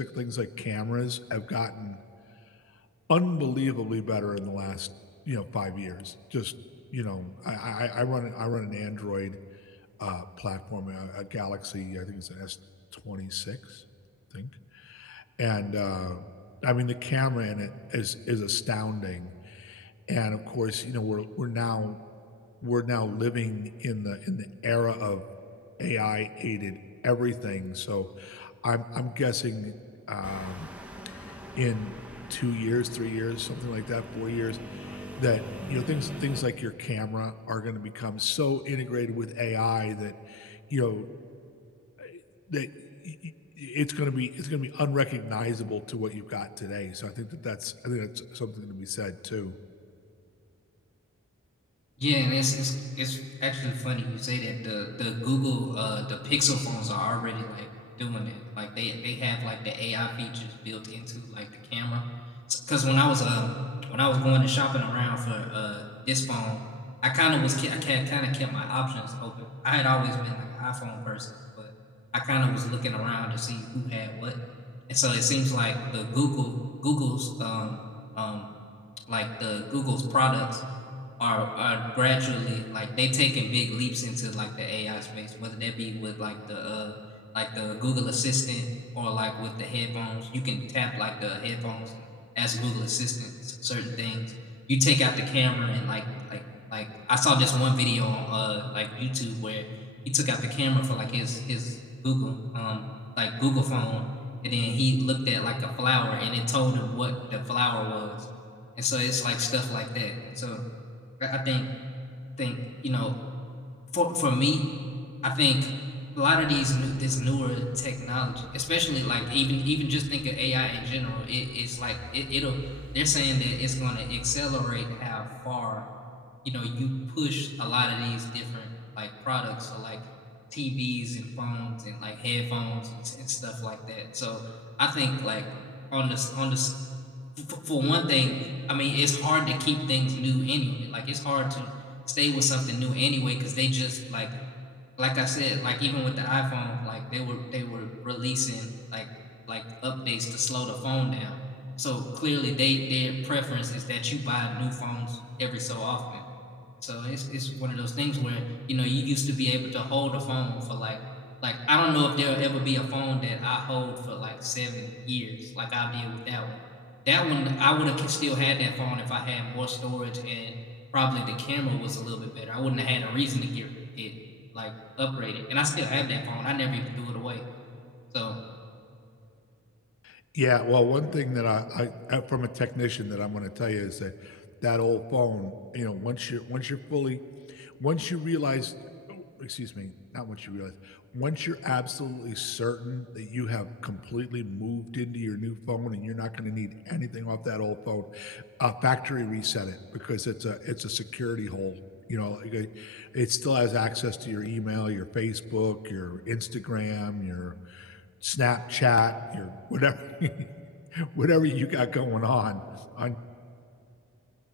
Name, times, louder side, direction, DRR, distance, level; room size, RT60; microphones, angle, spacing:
voice 1, 0.0-2.0 3.1-4.9 5.3-6.5 6.9-9.4 10.0-12.6 12.9-13.8 14.3-16.2 16.6-22.0 22.6-25.2 25.8-26.8 27.0-29.7 30.1-30.7 31.1-31.9 32.3-35.4 35.7-41.2 42.0-42.2 42.5-42.7 43.0-49.5 180.0-187.2 187.5-188.7 189.1-201.8 202.1-210.3 210.9-212.6 213.0-213.2, left 4 dB, 60° left, 13 dB, 0.6 m, -30 dB
sound 1, 30.2-36.4, equal, 5° right, 1.3 m, -41 dB
voice 2, 52.0-57.7 58.0-62.1 62.5-63.5 63.9-66.6 67.0-71.3 71.6-71.7 72.1-74.4 74.9-76.6 76.8-77.8 78.1-78.5 79.1-80.6 81.2-87.0 87.3-88.7 88.9-92.1 92.4-94.3 94.7-96.4 96.7-99.7 100.1-101.8 102.0-102.8 103.2-104.0 104.4-108.2 108.8-110.6 111.2-111.7 112.4-113.2 113.9-114.7 115.2-115.7 116.2-122.6 122.9-125.8 126.4-128.7 129.0-130.0 130.5-134.4 134.8-135.5 135.9-136.7 137.4-138.4 138.7-141.7 142.2-144.3 145.0-149.1 149.5-151.4 151.8-156.2 156.8-161.0 161.4-166.6 167.1-170.5 170.9-173.7 174.0-174.1 174.5-174.7 175.0-177.4 178.1-178.4, left 2 dB, 30° left, 1 dB, 2.4 m, -28 dB
sound 2, 116.3-124.6, right 1 dB, 40° right, 2.2 m, -47 dB
26.5 x 24.0 x 9.2 m, 2.7 s
head